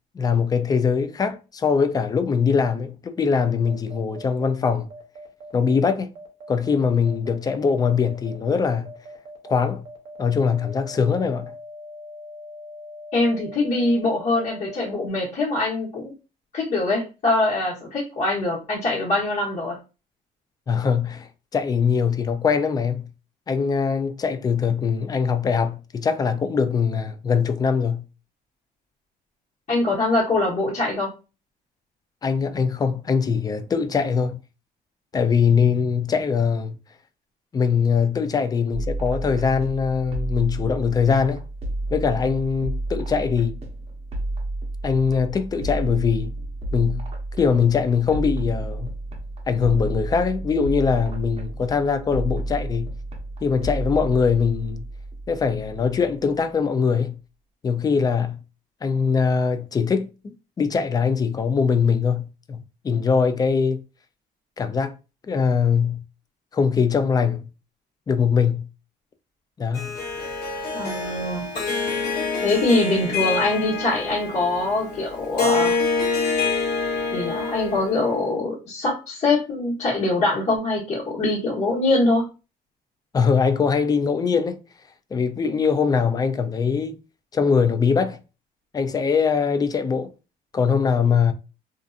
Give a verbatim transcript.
là một cái thế giới khác so với cả lúc mình đi làm ấy. Lúc đi làm thì mình chỉ ngồi trong văn phòng, nó bí bách ấy. Còn khi mà mình được chạy bộ ngoài biển thì nó rất là thoáng. Nói chung là cảm giác sướng lắm em ạ. Em thì thích đi bộ hơn, em thấy chạy bộ mệt, thế mà anh cũng thích được ấy. Sao lại là sở thích của anh được? Anh chạy được bao nhiêu năm rồi? Chạy nhiều thì nó quen lắm mà em. Anh à, chạy từ từ anh học đại học thì chắc là cũng được à, gần chục năm rồi. Anh có tham gia câu lạc bộ chạy không? Anh anh không, anh chỉ à, tự chạy thôi. Tại vì nên chạy ờ, mình ờ, tự chạy thì mình sẽ có thời gian, ờ, mình chủ động được thời gian đấy. Với cả là anh tự chạy thì anh ờ, thích tự chạy bởi vì mình khi mà mình chạy mình không bị ờ, ảnh hưởng bởi người khác ấy. Ví dụ như là mình có tham gia câu lạc bộ chạy thì khi mà chạy với mọi người mình sẽ phải ờ, nói chuyện tương tác với mọi người ấy. Nhiều khi là anh ờ, chỉ thích đi chạy là anh chỉ có một mình mình thôi, enjoy cái cảm giác ờ, không khí trong lành được một mình đó. Ờ, thế thì bình thường anh đi chạy anh có kiểu ờ, thì là anh có kiểu sắp xếp chạy đều đặn không hay kiểu đi kiểu ngẫu nhiên thôi? ờ, anh cũng hay đi ngẫu nhiên đấy. Tại vì ví dụ như hôm nào mà anh cảm thấy trong người nó bí bách ấy, anh sẽ ờ, đi chạy bộ. Còn hôm nào mà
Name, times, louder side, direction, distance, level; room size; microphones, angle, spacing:
voice 1, 0.1-4.9 5.5-6.1 6.5-8.9 9.5-9.8 10.2-11.5 20.7-23.1 23.5-28.0 32.2-34.4 35.1-36.8 37.5-41.4 41.9-43.6 44.8-46.3 46.7-47.1 47.4-48.9 49.5-52.9 53.4-54.9 55.3-57.2 57.6-58.4 58.8-63.8 64.6-64.9 65.3-66.0 66.5-67.5 68.1-68.7 69.6-70.0 83.1-84.6 85.1-87.0 87.3-88.2 88.7-90.1 90.5-91.3, left 6 dB, 25° left, 0.3 m, -22 dB
sound 1, 3.4-15.1, left 1 dB, 85° right, 0.8 m, -41 dB
voice 2, 13.1-16.1 16.5-19.7 29.7-31.1 70.7-71.4 72.4-75.8 77.1-82.3, left 2 dB, 45° left, 1.1 m, -23 dB
sound 2, 38.7-56.3, right 2 dB, 35° right, 0.8 m, -31 dB
Harp, 69.7-78.2, left 4 dB, 75° left, 0.9 m, -26 dB
2.5 x 2.4 x 2.3 m
cardioid pair, 110°, 17 cm